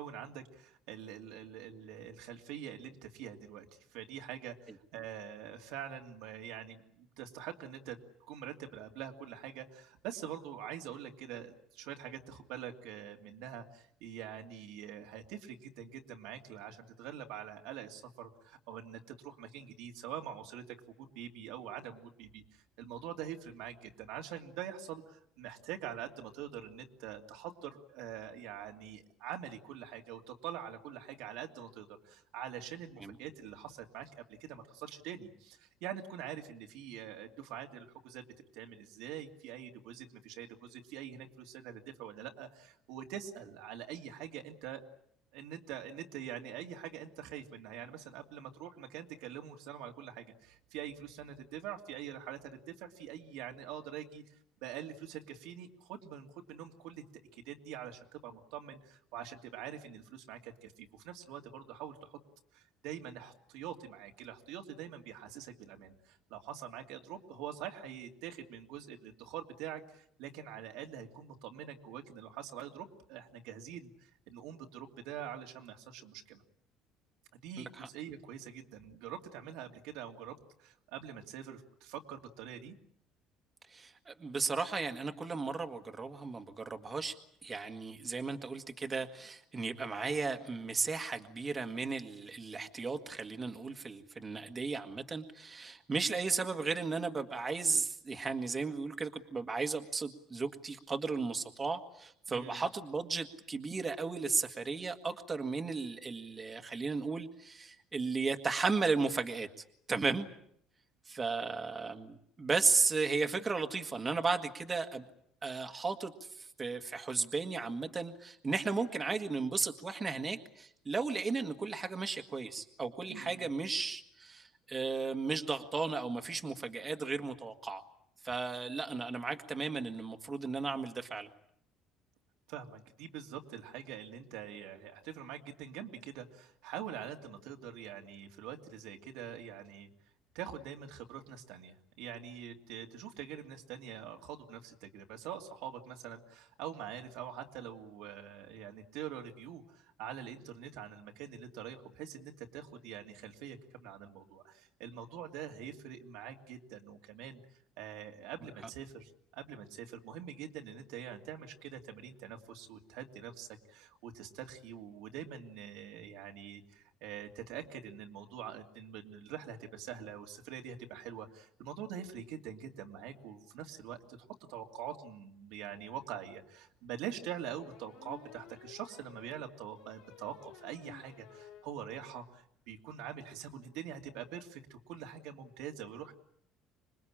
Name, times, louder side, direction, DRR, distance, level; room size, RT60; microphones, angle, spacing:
voice 1, 0.0-8.0 8.3-38.2 38.5-44.8 45.3-57.0 57.3-62.2 62.5-76.4 77.3-82.8 102.3-102.6 123.1-123.5 132.5-139.9 140.3-157.4 157.8-174.2 174.5-186.1, right 9 dB, 85° right, 3 dB, 2.6 m, -45 dB
voice 2, 83.7-87.2 87.4-109.5 109.9-110.3 111.1-115.0 115.4-116.1 116.6-127.8 128.2-131.3, right 4 dB, 20° right, 6 dB, 1.7 m, -35 dB
sound 1, 177.4-181.7 182.1-182.2 182.5-182.6 182.7-183.0, left 9 dB, 85° left, 3.4 m, -54 dB
26.0 x 21.0 x 8.8 m, 0.69 s
cardioid pair, 135°, 0 cm